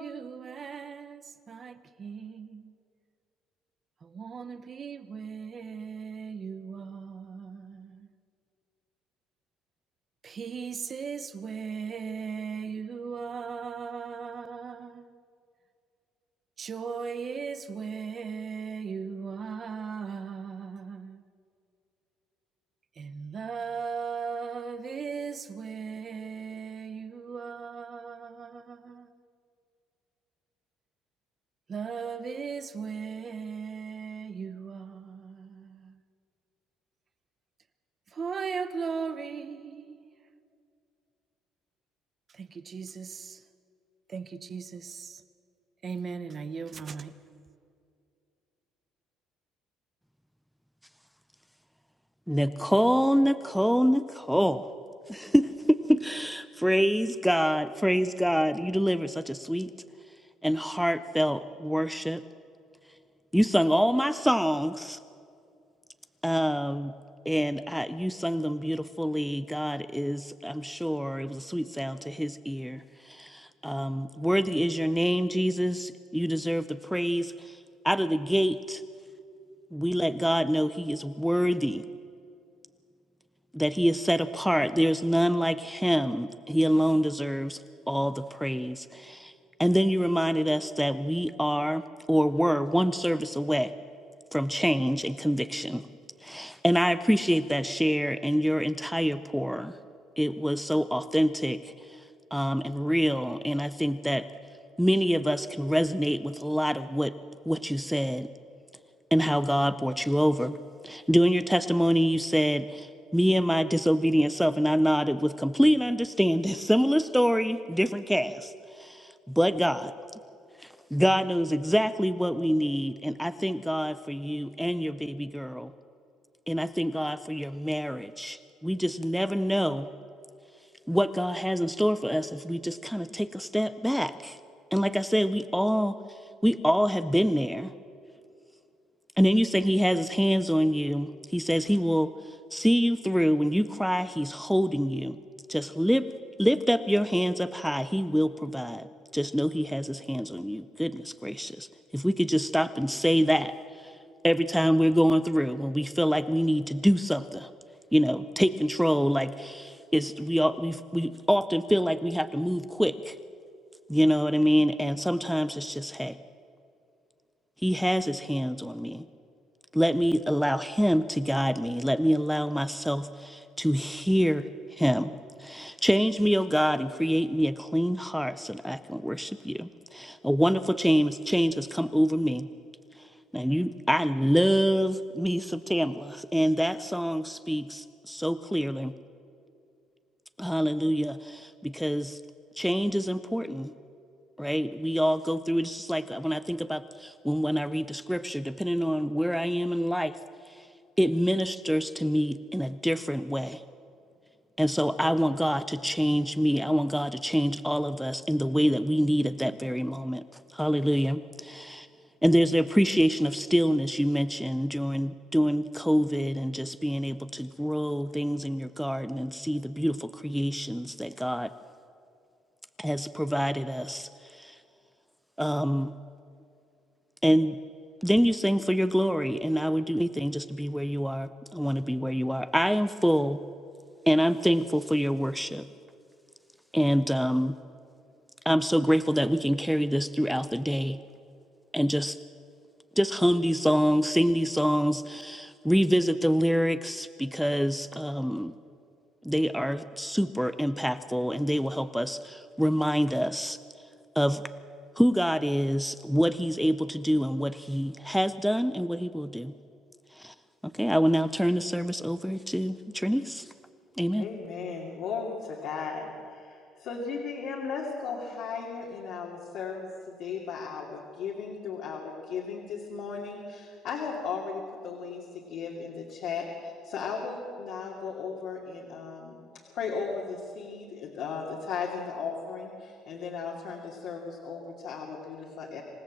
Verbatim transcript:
you as my King. I want to be where you are. Peace is where you are. Joy is where you are. And love is where you are. Love is where you are. For your glory. Thank you, Jesus. Thank you, Jesus. Amen. And I yield my mic. Nicole, Nicole, Nicole. Praise God, praise God. You delivered such a sweet and heartfelt worship. You sung all my songs, um, and I, you sung them beautifully. God is, I'm sure, it was a sweet sound to his ear. Um, worthy is your name, Jesus. You deserve the praise. Out of the gate, we let God know he is worthy, that he is set apart. There's none like him. He alone deserves all the praise. And then you reminded us that we are or were one service away from change and conviction. And I appreciate that share and your entire pour. It was so authentic um, and real. And I think that many of us can resonate with a lot of what, what you said and how God brought you over. During your testimony, you said, me and my disobedient self, and I nodded with complete understanding. Similar story, different cast. But God, God knows exactly what we need. And I thank God for you and your baby girl. And I thank God for your marriage. We just never know what God has in store for us if we just kind of take a step back. And like I said, we all, we all have been there. And then you say he has his hands on you. He says he will see you through. When you cry, he's holding you. Just lift, lift up your hands up high. He will provide. Just know he has his hands on you. Goodness gracious. If we could just stop and say that every time we're going through, when we feel like we need to do something, you know, take control. Like it's, we, we, we often feel like we have to move quick. You know what I mean? And sometimes it's just, hey, he has his hands on me. Let me allow him to guide me. Let me allow myself to hear him. Change me, O God, and create me a clean heart so that I can worship you. A wonderful change, change has come over me. Now, you, I love me some Tamla, and that song speaks so clearly. Hallelujah. Because change is important. Right? We all go through it. It's just like when I think about when, when I read the scripture, depending on where I am in life, it ministers to me in a different way. And so I want God to change me. I want God to change all of us in the way that we need at that very moment. Hallelujah. And there's the appreciation of stillness you mentioned during, during COVID and just being able to grow things in your garden and see the beautiful creations that God has provided us. Um, and then you sing for your glory, and I would do anything just to be where you are. I want to be where you are. I am full, and I'm thankful for your worship. And um, I'm so grateful that we can carry this throughout the day and just, just hum these songs, sing these songs, revisit the lyrics, because um, they are super impactful, and they will help us remind us of who God is, what he's able to do, and what he has done, and what he will do. Okay, I will now turn the service over to Trinice. Amen. Amen. Glory to God. So G B M, let's go higher in our service today by our giving through our giving this morning. I have already put the ways to give in the chat. So I will now go over and um, pray over the seed, uh, the tithes and the offering, and then I'll turn the service over to our beautiful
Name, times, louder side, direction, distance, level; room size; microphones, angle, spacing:
voice 1, 0.0-2.7 4.0-8.1 10.2-15.1 16.6-21.2 23.0-29.1 31.7-36.0 38.1-40.1 42.3-43.4 44.1-45.2 45.8-47.2, right 6 dB, 30° right, 0.9 m, -38 dB
voice 2, 52.3-54.7 55.1-59.7 60.4-62.2 63.3-65.0 66.2-66.9 67.3-77.6 77.8-78.8 79.7-81.9 83.5-87.6 87.9-89.3 89.6-91.8 92.1-93.7 94.3-95.9 96.2-99.8 100.2-102.0 102.3-104.3 104.8-107.1 107.5-108.3 109.1-110.6 110.8-119.9 120.6-125.7 126.5-129.9 130.9-134.4 134.7-136.0 136.4-137.7 139.2-142.1 142.5-145.2 145.5-146.1 146.4-148.9 149.1-151.7 151.9-153.5 153.8-153.9 154.2-157.5 157.9-163.2 163.9-166.2 167.6-169.1 169.7-174.5 174.8-175.1 175.4-182.5 183.0-183.1 183.3-188.9 190.4-192.2 192.6-193.7 194.4-200.2 201.0-203.6 204.6-210.2 210.5-211.9 212.2-221.5 222.8-224.6 225.4-225.9 227.2-227.6 228.0-233.4 234.1-235.7 236.7-237.6 238.5-241.0 241.7-242.2 243.0-248.5 249.2-253.6 254.2-254.4 255.0-259.5 260.2-260.3 260.6-263.5 264.0-264.3, equal, ahead, 0.5 m, -26 dB
voice 3, 264.2-279.4 279.7-285.8, left 5 dB, 55° left, 2.7 m, -36 dB
26.5 x 17.0 x 7.6 m
cardioid pair, 170°, 0 cm